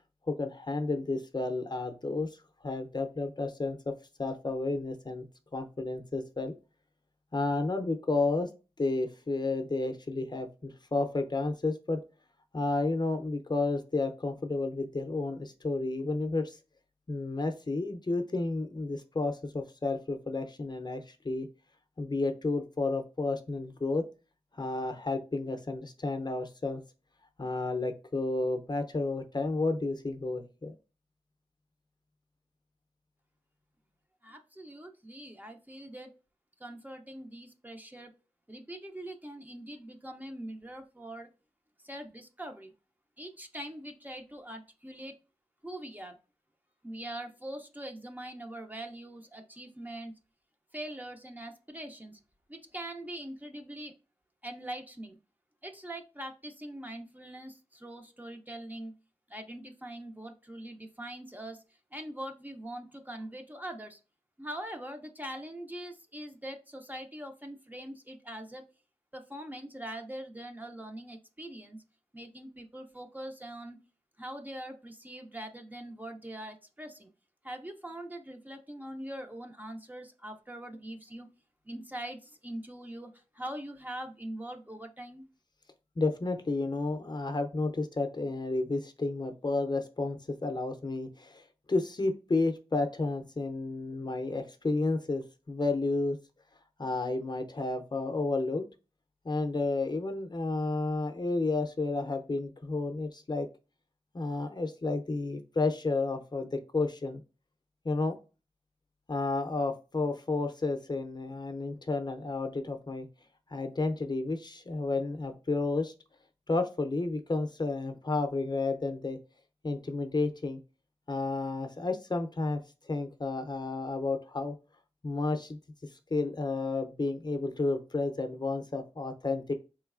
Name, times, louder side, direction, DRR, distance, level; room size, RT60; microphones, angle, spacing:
voice 1, 0.3-2.3 2.6-3.8 4.2-5.2 5.5-6.5 7.3-8.5 8.8-12.0 12.5-16.6 17.1-21.5 22.0-24.1 24.6-26.8 27.4-30.7 86.0-96.2 96.8-98.6 99.2-103.5 104.1-107.2 107.8-108.2 109.1-113.1 113.5-115.9 116.5-119.2 119.6-120.6 121.1-124.5 125.0-125.6 126.1-129.5, left 3 dB, 40° left, 7 dB, 0.5 m, -31 dB
voice 2, 34.2-36.1 36.6-38.1 38.5-41.3 41.8-42.7 43.2-45.2 45.6-46.2 46.8-50.2 50.7-52.2 52.5-53.9 54.4-55.2 55.6-58.9 59.3-61.6 61.9-64.0 64.4-68.6 69.1-71.8 72.1-73.8 74.2-77.1 77.4-81.3 81.7-85.2, right 1 dB, 15° right, 5 dB, 0.5 m, -42 dB
3.8 x 3.1 x 2.4 m, 0.32 s
wide cardioid pair, 75°, 12 cm